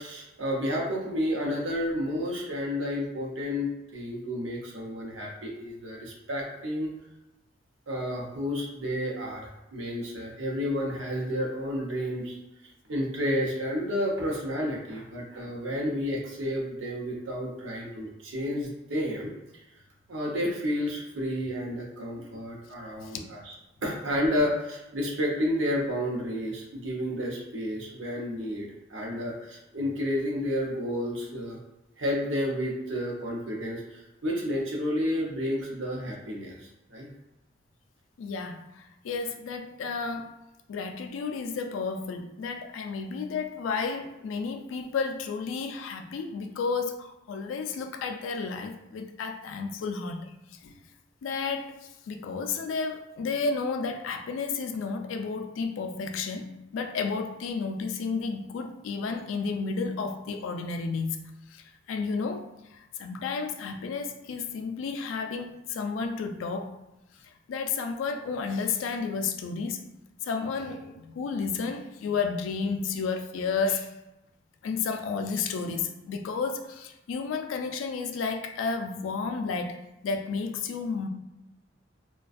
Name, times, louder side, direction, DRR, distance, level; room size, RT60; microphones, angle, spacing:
voice 1, 0.0-6.9 7.9-12.4 12.9-19.3 20.1-23.5 23.8-31.6 32.0-37.1, equal, 80° right, -2 dB, 0.7 m, -31 dB
voice 2, 38.2-40.3 40.7-50.3 50.6-50.8 51.2-51.7 52.1-66.8 67.5-69.8 70.2-73.9 74.6-79.8 80.0-81.1, left 4 dB, 90° left, 6 dB, 0.3 m, -32 dB
2.3 x 2.2 x 2.4 m, 0.96 s
head